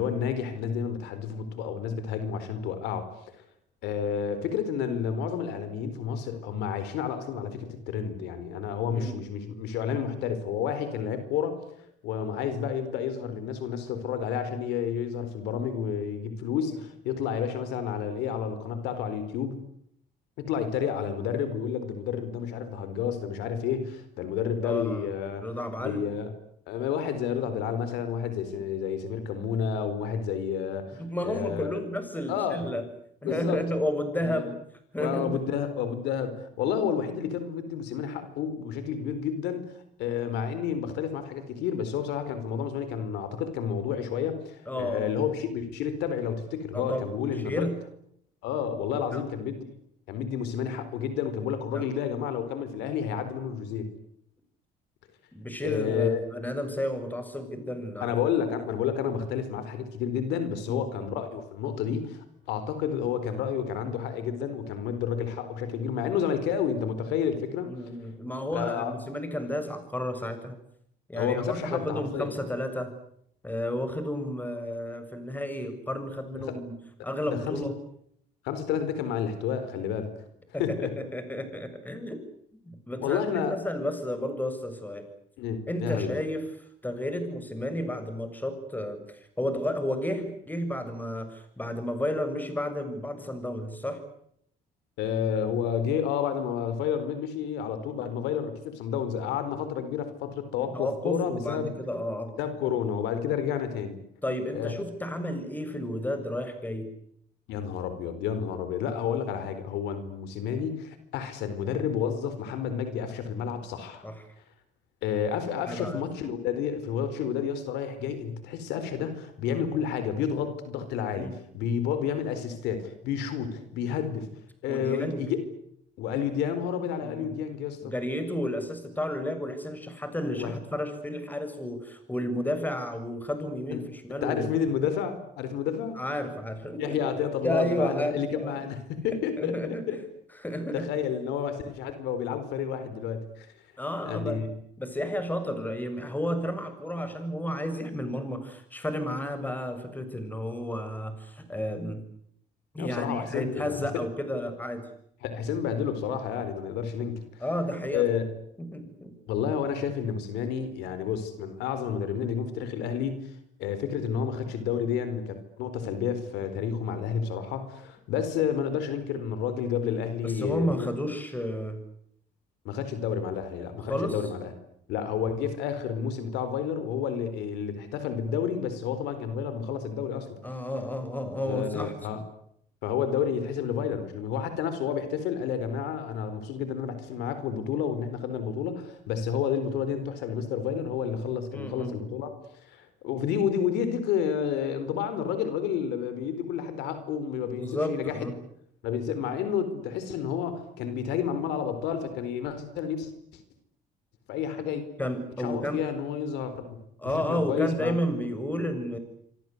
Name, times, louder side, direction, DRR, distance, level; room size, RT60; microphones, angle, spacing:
voice 1, 0.0-3.1 3.4-3.5 3.8-11.6 12.0-19.6 20.4-25.4 25.8-26.3 26.7-31.8 32.3-32.7 33.2-33.6 34.2-34.5 35.0-39.7 40.0-47.7 48.4-49.6 50.1-53.9 55.6-56.2 58.0-67.7 68.5-69.0 71.1-72.3 76.4-76.5 77.3-77.6 78.4-80.1 80.6-80.9 83.0-83.6 85.4-86.1 95.0-101.7 102.4-104.0 104.5-104.8 107.5-114.1 115.0-124.3 124.6-125.4 126.0-127.9 130.4-130.5 133.7-133.8 134.2-136.0 136.8-140.0 140.7-143.5 144.0-144.5 152.8-153.9 155.2-157.2 157.9-158.3 159.3-163.2 163.6-170.9 172.6-174.5 174.9-180.3 181.4-182.2 182.8-192.3 192.6-198.2 198.8-203.1 204.3-204.8 205.4-206.8 207.3-207.9, left 8 dB, 90° left, 11 dB, 4.7 m, -30 dB
voice 2, 24.6-25.1 25.4-26.0 28.5-28.6 31.0-32.8 33.2-34.5 34.9-35.4 44.7-45.1 46.7-47.8 49.1-49.2 51.7-51.8 55.3-58.2 60.7-60.9 67.6-70.6 71.1-72.9 73.4-76.8 77.0-77.7 80.5-80.6 81.0-82.2 82.6-85.1 85.7-86.5 86.8-89.0 89.4-94.0 100.7-102.4 104.2-106.9 114.0-114.2 115.6-116.0 121.1-121.3 124.7-125.3 127.0-127.3 127.8-134.5 136.0-137.0 137.4-138.6 139.4-139.8 140.4-140.9 143.8-144.4 144.8-152.0 152.7-154.9 157.4-158.2 158.7-159.1 170.2-171.8 173.9-174.2 180.4-182.2 191.5-192.1 197.5-198.3 205.0-205.8 207.0-209.0, left 1 dB, 10° left, 9 dB, 7.0 m, -32 dB
27.0 x 24.0 x 8.2 m, 0.71 s
cardioid pair, 110°, 17 cm